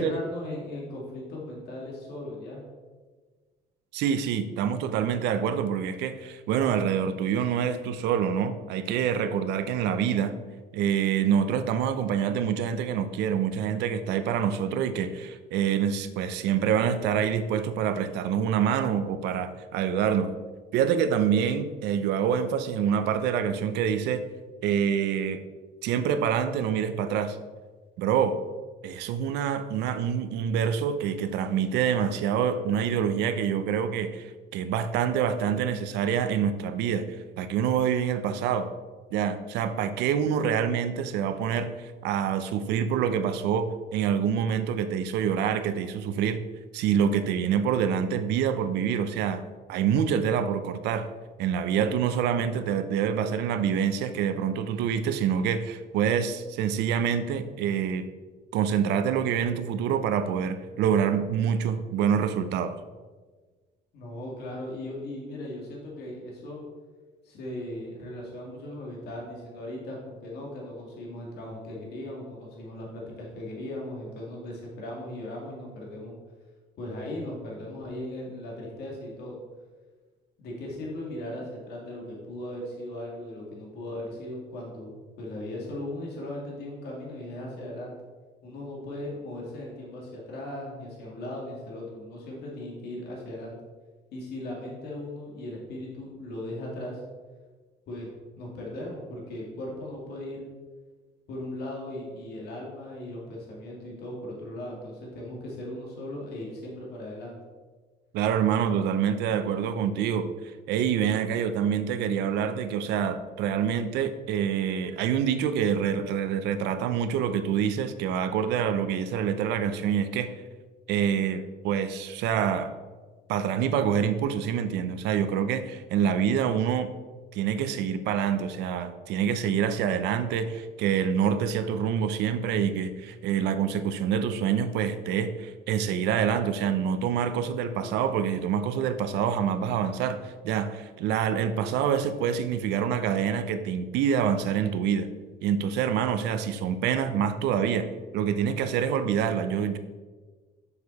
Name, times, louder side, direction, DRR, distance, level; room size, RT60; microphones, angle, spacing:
voice 1, 0.0-2.6 63.9-66.6 67.2-76.1 76.8-79.4 80.4-84.9 85.2-87.9 88.4-93.5 94.1-97.0 97.9-98.1 98.4-100.5 101.3-107.4, left 1 dB, 70° left, -2 dB, 2.2 m, -38 dB
voice 2, 3.9-10.4 10.7-20.3 20.7-24.2 24.6-25.4 25.8-27.4 28.0-28.4 28.8-38.7 39.1-46.4 46.7-49.4 49.7-51.1 51.4-58.1 58.5-62.8 108.1-110.3 110.7-120.4 120.9-122.7 123.3-126.9 127.3-145.1 145.4-147.9 148.1-149.8, right 8 dB, 85° right, 11 dB, 0.6 m, -26 dB
6.8 x 6.7 x 4.1 m, 1.4 s
cardioid pair, 110°, 17 cm